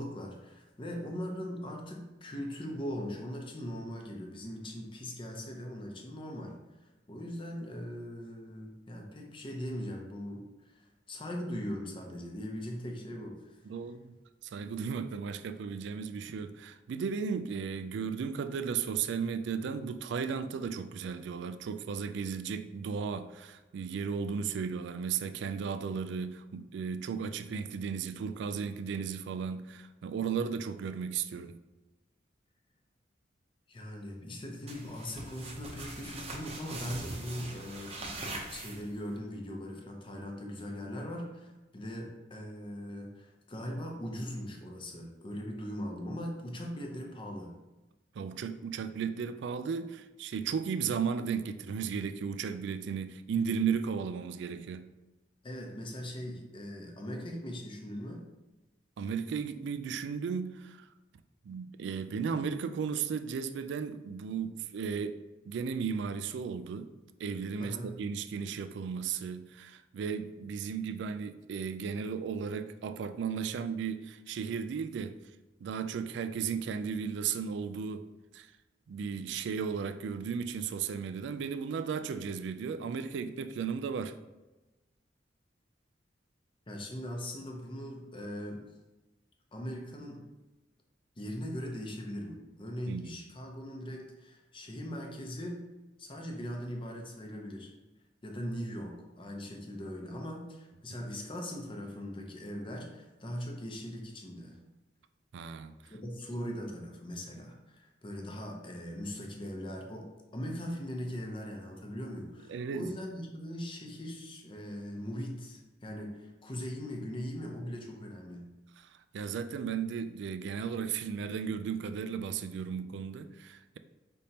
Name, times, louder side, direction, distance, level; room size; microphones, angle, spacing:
voice 1, 0.0-6.6 7.1-10.4 10.7-13.6 33.7-47.5 55.4-58.2 67.6-67.9 86.7-88.7 89.5-90.2 91.2-95.7 96.0-97.7 98.2-104.6 105.9-110.1 110.3-118.5, equal, 30° left, 0.7 m, -40 dB
voice 2, 13.7-14.2 14.4-31.5 48.2-54.8 59.0-60.8 61.5-65.2 65.5-66.9 67.2-75.1 75.6-78.0 78.3-78.5 78.9-84.2 92.9-93.2 105.3-105.7 112.5-112.9 119.1-123.8, right 6 dB, 65° right, 0.3 m, -35 dB
sound 1, 34.7-39.1, right 2 dB, 35° right, 0.7 m, -42 dB
5.2 x 3.4 x 2.8 m
head